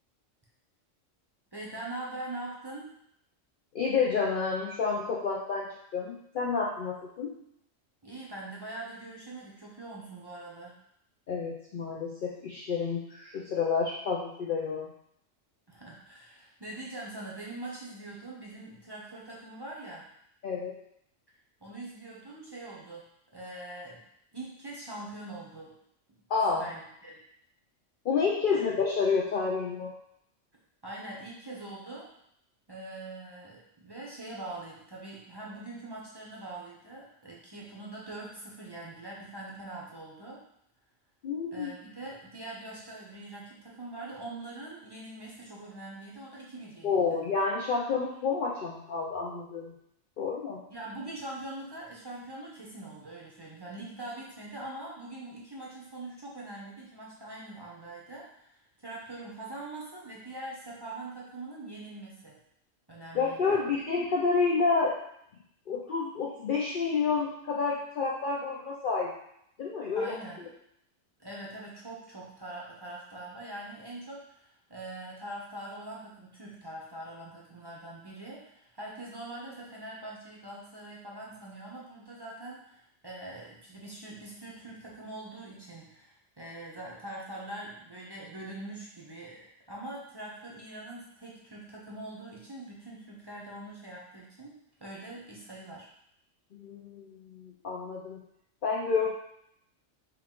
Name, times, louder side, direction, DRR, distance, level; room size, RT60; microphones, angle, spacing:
voice 1, 1.5-2.9 8.0-10.8 15.7-20.1 21.6-23.1 23.3-24.0 24.3-25.7 26.6-27.2 28.6-28.7 30.8-32.1 32.7-40.4 41.5-47.2 50.7-62.4 62.9-63.9 69.9-70.4 71.2-95.9, right 2 dB, 25° right, -4 dB, 0.5 m, -43 dB
voice 2, 3.7-7.3 11.3-14.9 20.4-20.7 26.3-26.7 28.0-29.9 41.2-41.7 46.8-49.7 50.2-50.6 63.1-65.0 65.7-69.1 69.6-70.5 96.5-98.2 98.6-99.1, left 5 dB, 60° left, -3 dB, 0.5 m, -29 dB
4.6 x 2.3 x 3.7 m, 0.73 s
omnidirectional pair, 1.3 m